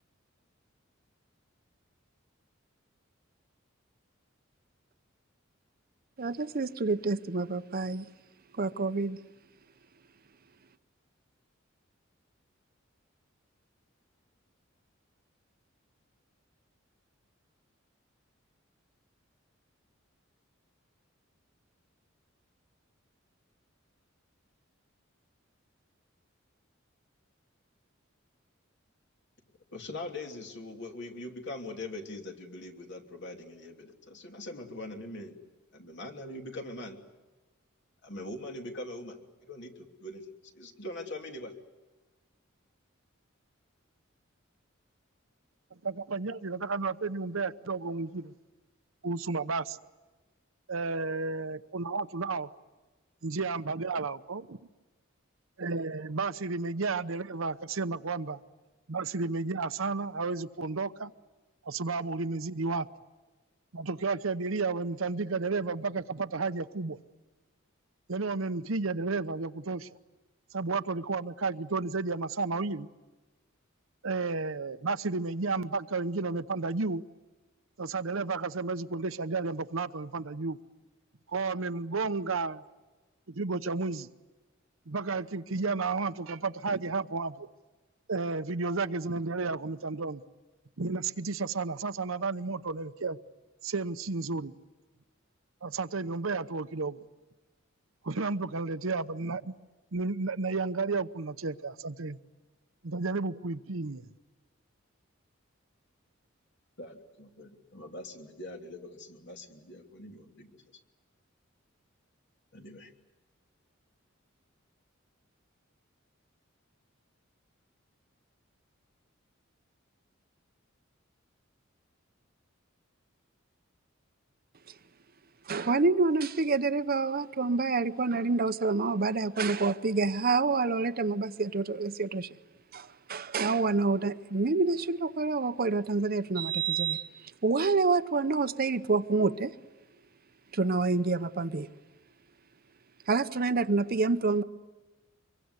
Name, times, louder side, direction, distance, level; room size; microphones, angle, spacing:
voice 1, 6.2-8.1 8.5-9.2 125.5-132.3 132.7-139.5 140.5-141.7 143.1-144.4, right 3 dB, 45° right, 0.8 m, -27 dB
voice 2, 29.7-35.5 35.7-37.0 38.0-39.2 39.4-40.2 40.6-41.5 106.8-110.6 112.5-112.9, left 2 dB, 60° left, 3.1 m, -42 dB
voice 3, 45.8-48.3 49.0-49.8 50.7-52.5 53.2-54.6 55.6-58.4 58.9-61.1 61.6-62.9 63.7-67.0 68.1-69.9 70.5-72.9 74.0-77.0 77.8-80.6 81.3-82.6 83.3-84.1 84.9-87.5 88.1-90.2 90.8-93.2 93.6-94.5 95.6-97.0 98.0-99.5 99.9-102.2 102.8-104.0, right 3 dB, 75° right, 0.9 m, -32 dB
25.5 x 23.0 x 9.7 m
head